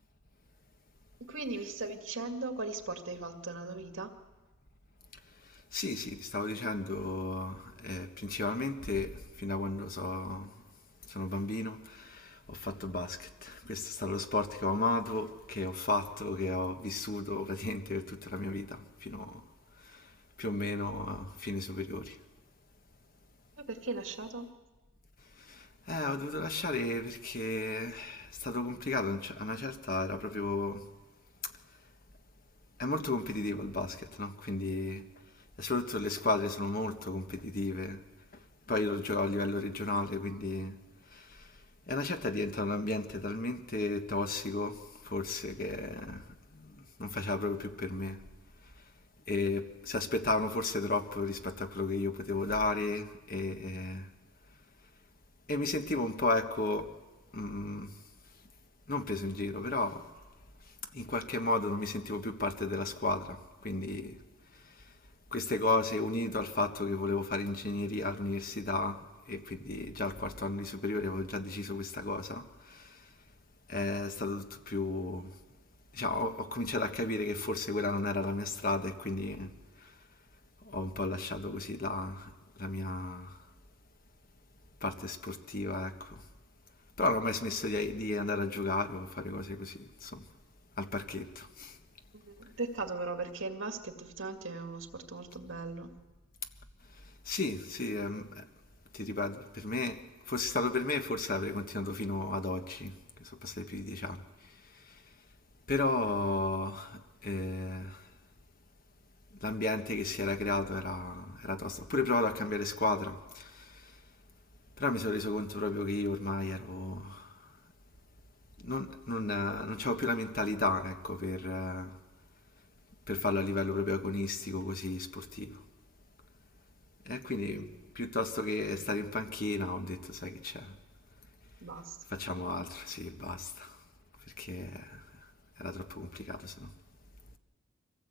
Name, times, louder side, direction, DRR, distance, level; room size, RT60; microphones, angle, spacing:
voice 1, 1.3-4.1 23.6-24.5 92.2-95.9 127.4-127.6 131.6-132.0, right 3 dB, 80° right, 5 dB, 2.1 m, -38 dB
voice 2, 5.5-10.5 11.0-19.4 19.8-20.1 20.4-22.2 25.4-30.9 32.8-35.0 35.6-38.0 38.7-40.8 41.1-41.5 41.9-46.3 46.5-48.2 49.3-54.1 55.5-56.9 57.3-57.9 58.9-60.0 60.9-64.2 65.3-73.0 73.7-75.3 75.9-79.5 79.8-79.9 80.6-82.3 82.6-83.4 84.8-86.2 87.0-90.3 90.8-91.8 97.2-98.5 98.9-102.9 103.2-104.2 104.7-104.9 105.7-108.1 109.4-113.9 114.8-117.4 118.6-122.0 123.1-125.6 127.0-127.7 127.9-130.8 132.1-133.8 134.4-135.0 135.6-136.7, left 2 dB, 45° left, 7 dB, 1.4 m, -34 dB
24.5 x 17.0 x 8.1 m, 1.2 s
head